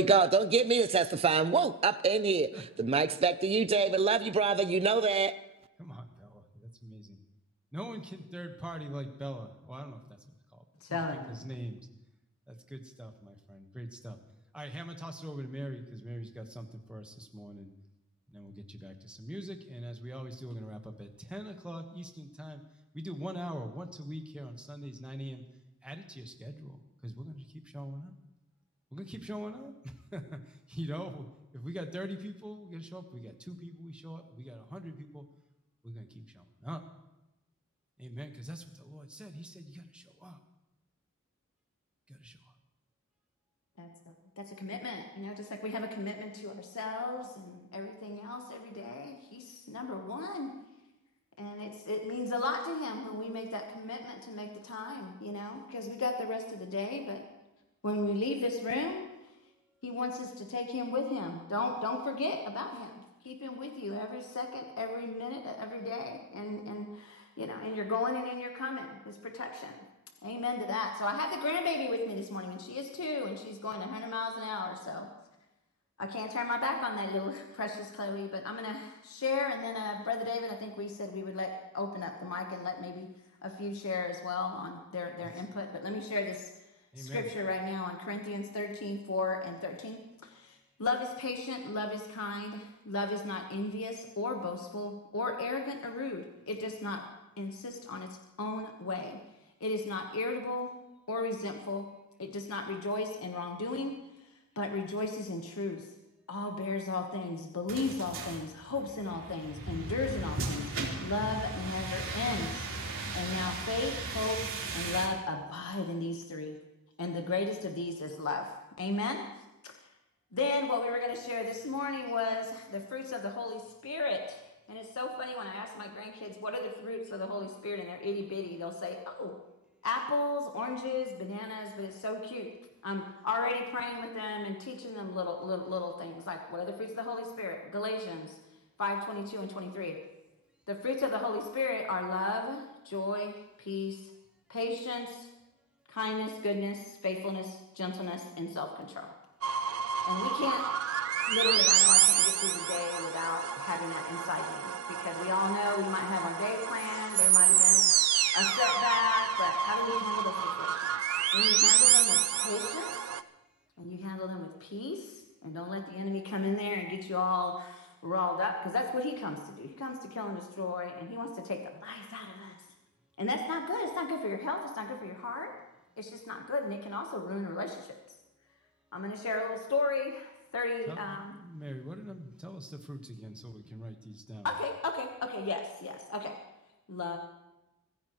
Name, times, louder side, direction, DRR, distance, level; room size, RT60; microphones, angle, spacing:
voice 1, 0.0-2.5 2.8-5.3, right 4 dB, 25° right, 14 dB, 0.4 m, -26 dB
voice 2, 5.8-7.2 7.7-10.2 10.5-11.8 12.5-14.2 14.5-17.7 18.3-22.6 22.9-25.4 25.8-26.8 27.0-28.1 28.9-31.3 31.5-35.3 35.8-36.8 38.0-40.4 42.1-42.6 74.8-74.9 85.2-85.5 86.9-87.3 160.9-161.0 180.9-184.6, equal, 5° right, 4 dB, 1.3 m, -43 dB
voice 3, 10.8-11.3 43.8-43.9 44.4-50.6 51.4-57.2 57.8-59.1 59.8-62.9 63.2-69.8 70.2-75.1 76.0-83.1 83.4-86.5 87.0-97.0 97.4-99.2 99.6-100.7 101.1-101.9 102.2-104.0 104.6-105.9 106.3-110.7 111.0-114.4 114.7-116.6 117.0-119.2 119.6-119.7 120.3-124.4 124.7-129.3 129.8-132.5 132.8-138.4 138.8-140.0 140.7-144.0 144.5-145.3 145.9-149.1 150.0-150.7 151.3-163.1 163.8-172.6 173.2-175.5 176.0-178.0 178.9-181.3 184.4-186.4 186.9-187.2, left 3 dB, 75° left, 3 dB, 1.3 m, -35 dB
sound 1, 107.7-115.1, right 3 dB, 60° right, 4.0 m, -37 dB
sound 2, 149.4-163.2, right 12 dB, 80° right, 0.6 m, -27 dB
24.0 x 15.0 x 3.1 m, 0.96 s
head